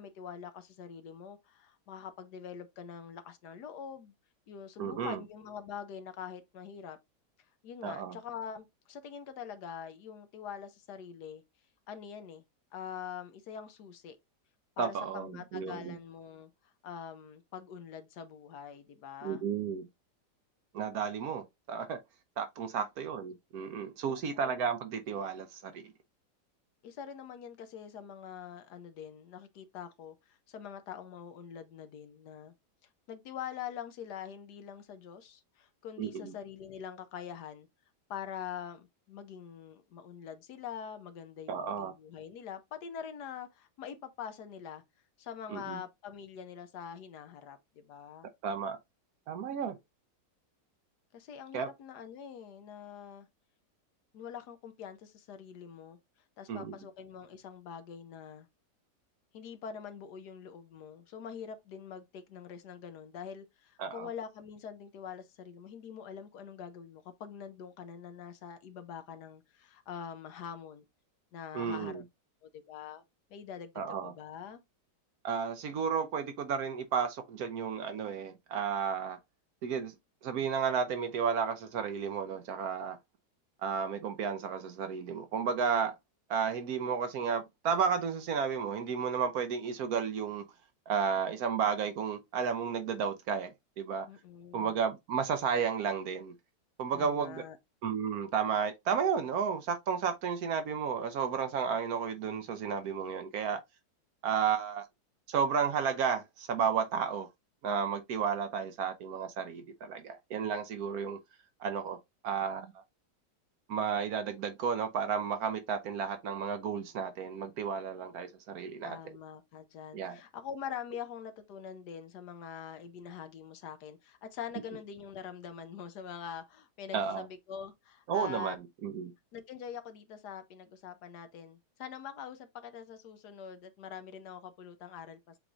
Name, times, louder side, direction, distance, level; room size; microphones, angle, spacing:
voice 1, 0.0-4.1 4.5-7.0 7.6-11.4 11.9-12.4 12.7-14.2 14.8-19.4 24.1-24.6 26.8-32.5 33.1-37.7 38.1-44.8 45.2-48.3 51.1-53.3 54.1-56.0 56.4-58.5 59.3-70.8 71.3-72.0 72.4-73.0 73.3-74.6 94.1-94.8 96.9-97.6 118.8-128.6 129.3-135.4, left 8 dB, 70° left, 1.3 m, -44 dB
voice 2, 4.8-5.2 7.8-8.2 14.8-15.9 19.2-19.9 20.7-22.0 22.4-25.9 36.0-36.3 41.5-41.9 45.5-45.8 48.4-48.8 49.3-49.8 51.5-51.7 56.5-56.7 63.8-64.1 71.5-72.0 73.8-74.1 75.2-79.2 79.6-79.9 80.2-83.0 83.6-85.9 86.3-90.4 90.9-94.1 94.5-96.3 96.8-97.4 97.8-103.6 104.2-104.8 105.3-107.3 107.6-111.2 111.6-112.0 112.2-112.8 113.7-119.0 119.9-120.2 126.9-127.3 128.1-129.1, right 6 dB, 65° right, 1.0 m, -32 dB
7.0 x 3.1 x 2.4 m
omnidirectional pair, 1.9 m